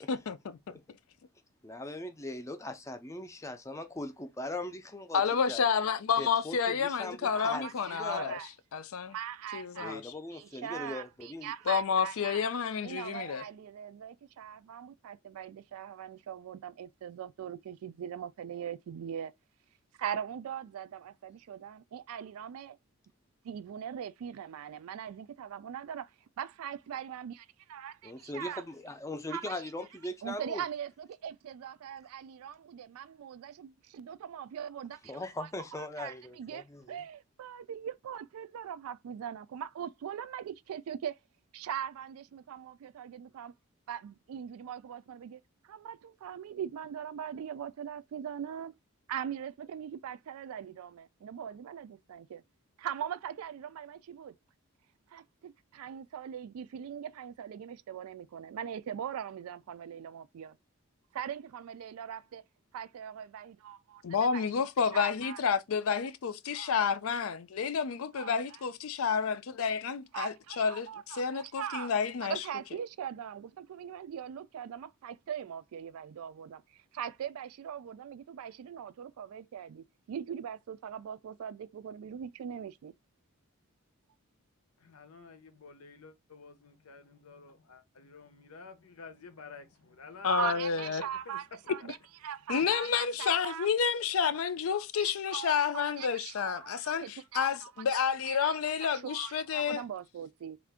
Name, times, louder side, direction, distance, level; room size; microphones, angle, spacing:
voice 1, 0.1-0.6 5.1-8.4 8.7-9.2 9.5-10.0 11.7-13.4 64.0-72.4 90.2-91.0 92.5-99.8, left 6 dB, 70° left, 0.4 m, -30 dB
voice 2, 1.6-5.2 5.5-5.6 6.2-8.4 9.8-11.5 28.0-30.6 35.1-37.0, left 2 dB, 15° left, 0.4 m, -40 dB
voice 3, 7.3-8.5 9.1-10.0 10.3-12.4 12.8-19.3 20.0-22.8 23.4-26.1 26.4-28.6 29.3-29.5 30.2-41.1 41.5-43.5 43.9-48.7 49.1-52.4 52.8-54.3 55.1-60.6 61.1-62.4 62.7-64.0 64.3-64.4 64.9-65.4 66.5-66.7 68.2-68.6 70.1-71.9 72.2-82.9 90.3-92.0 92.2-93.7 95.0-97.7 98.3-98.5 98.8-100.6, right 9 dB, 80° right, 0.3 m, -41 dB
voice 4, 84.8-91.4 91.8-91.9 92.6-93.4, left 4 dB, 85° left, 0.8 m, -51 dB
3.6 x 2.5 x 3.4 m
head